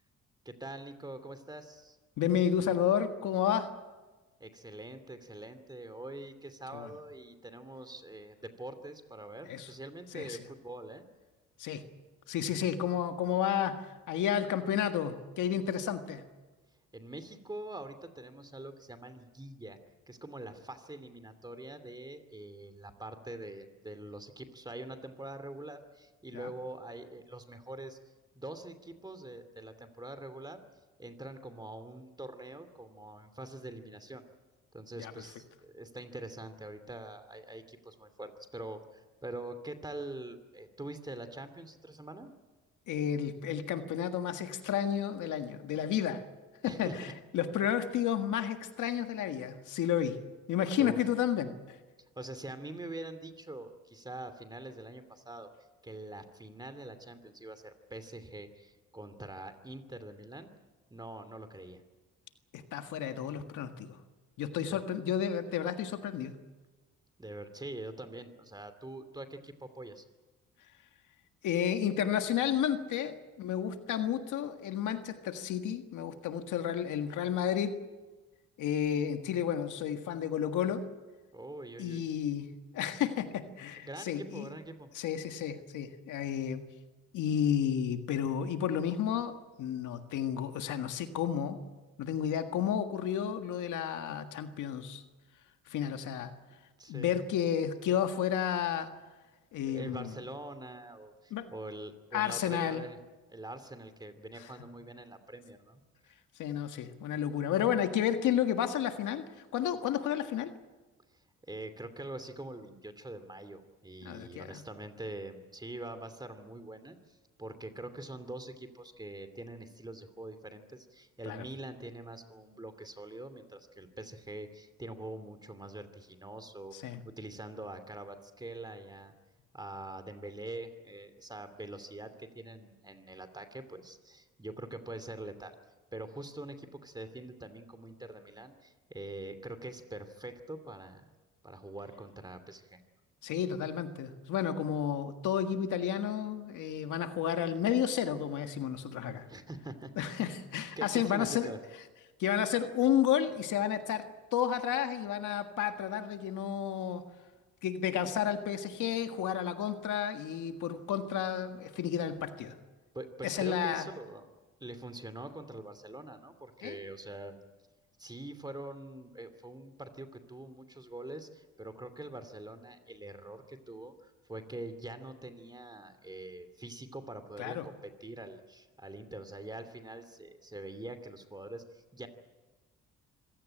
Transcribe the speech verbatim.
¿Qué tal, Nico? ¿Cómo estás? Bienvenido, Salvador, ¿cómo va? Excelente, excelente. Hoy que es Qué bueno. sábado y tenemos eh, deportes para ver, Eso. Sí, especialmente sí. fútbol, ¿eh? Sí, sí, sí, sí. ¿Cómo, cómo va allá el campeonato? ¿Qué hay de interesante? En México ahorita tenemos algo que se llama liguilla, que es como la fase eliminatoria de eh, la parte de, de los equipos. Hay una temporada regular y Ya. luego hay eh, los mejores doce equipos de, de la temporada regular entran como a un torneo, como en fases de eliminación. Entonces, Ya, pues perfecto. está interesante. Ahorita hay, hay equipos muy fuertes. Pero, pero ¿qué tal? eh, ¿Tuviste la Champions esta semana? El, el campeonato más extraño del año, de la vida. Los pronósticos más extraños de la vida. Sí lo vi. Me imagino que tú Uf. también. O sea, si a mí me hubieran dicho, quizá a finales del año pasado, que la final de la Champions iba a ser P S G contra Inter de Milán, no, no lo creía. Está fuera de todos los pronósticos. Yo estoy sorprendido. Yo de, de verdad estoy sorprendido. De ver, sí, yo también. O sea, ¿tú, tú a qué equipo apoyas? Eh, internacionalmente me gusta mucho el Manchester City, me gusta mucho el Real, el Real Madrid. Eh, en Chile, bueno, soy fan de Colo-Colo. Uy, uy, uy. Y Gran sí, equipo, gran y- equipo. sí, sí, sí, sí. Eh, y, pero, y por lo mismo no tengo, o sea, no sé cómo, no tengo idea cómo ocurrió lo de la Champions final. O sea, ver Sí. que quedó afuera eh, El Barcelona o, o el, o en la otra Arsenal. llave, el Arsenal, que venía jugando muy bien en la Premier, ¿no? Sí, no, sí, una locura. Pero bueno, hay que ver qué es lo que pasa en la final. ¿Cuándo, cuándo juega la final? Eh, creo que algo así como el veintiocho de mayo A ver, y qué era. honestamente sí, va, va a estar muy buena porque creo que son dos equipos que tienen estilos de juego diferentes. El Claro. Milan tiene más como un bloque sólido, mientras que el P S G tiene un juego mucho más vertiginoso, Sí, utilizando a Kvaratskhelia y a, a Dembélé, eh, esa velocidad que tienen en el ataque, pues yo creo que puede ser letal. Pero justo un equipo que se defiende también como Inter de Milán, eh, creo que es perfecto para, para jugar contra P S G. sí, totalmente. Bueno, como todo equipo italiano, eh, van a jugar al medio cero, como decimos nosotros acá. ¿Qué, qué Hacen, van a significa? hacer, que van a hacer un gol y se van a echar todos atrás y van a pa- tratar de que no, que- de cansar al P S G, jugar a la contra y por contra finiquitar el partido. Pues, pues Esa es creo que la... eso le funcionó contra el Barcelona, ¿no? Porque, o ¿Eh? sea, sí fueron, eh, fue un partido que tuvo muchos goles, pero creo que el Barcelona, el error que tuvo fue que ya no tenía eh, físico para poderle Claro. competir al, al Inter. O sea, ya al final se, se veía que los jugadores ya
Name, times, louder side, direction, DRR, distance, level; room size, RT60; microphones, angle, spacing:
voice 1, 0.4-2.0 4.4-11.0 16.9-19.8 20.1-28.0 28.4-30.6 31.0-34.2 34.7-42.3 46.7-47.1 50.8-51.0 52.2-55.5 55.8-60.5 60.9-61.8 64.7-64.8 67.2-70.0 81.3-82.1 83.9-84.9 96.8-97.2 99.6-103.0 103.3-105.8 111.1-111.2 111.5-129.1 129.5-135.5 135.9-141.0 141.4-142.8 149.3-150.2 150.8-151.6 162.9-164.3 164.6-167.4 168.0-182.1, right 1 dB, 15° right, 10 dB, 2.6 m, -44 dB
voice 2, 2.2-3.7 6.7-6.9 9.4-9.7 10.1-10.4 11.6-11.9 12.3-16.3 26.3-26.5 35.0-35.1 42.9-46.2 46.6-47.1 47.3-50.2 50.5-51.8 62.5-64.0 64.4-66.4 71.4-77.8 78.6-80.9 81.8-84.5 84.9-86.7 87.1-91.6 92.0-95.0 95.7-96.3 96.9-98.9 99.5-100.2 101.3-101.5 102.1-102.8 106.4-110.5 114.1-114.6 121.2-121.5 126.7-127.0 143.2-149.3 150.0-151.5 152.2-157.0 157.6-162.6 163.2-163.9 166.6-166.8 177.4-177.7, left 9 dB, 85° left, 7 dB, 1.8 m, -31 dB
25.0 x 17.0 x 8.9 m, 1.3 s
cardioid pair, 90°, 30 cm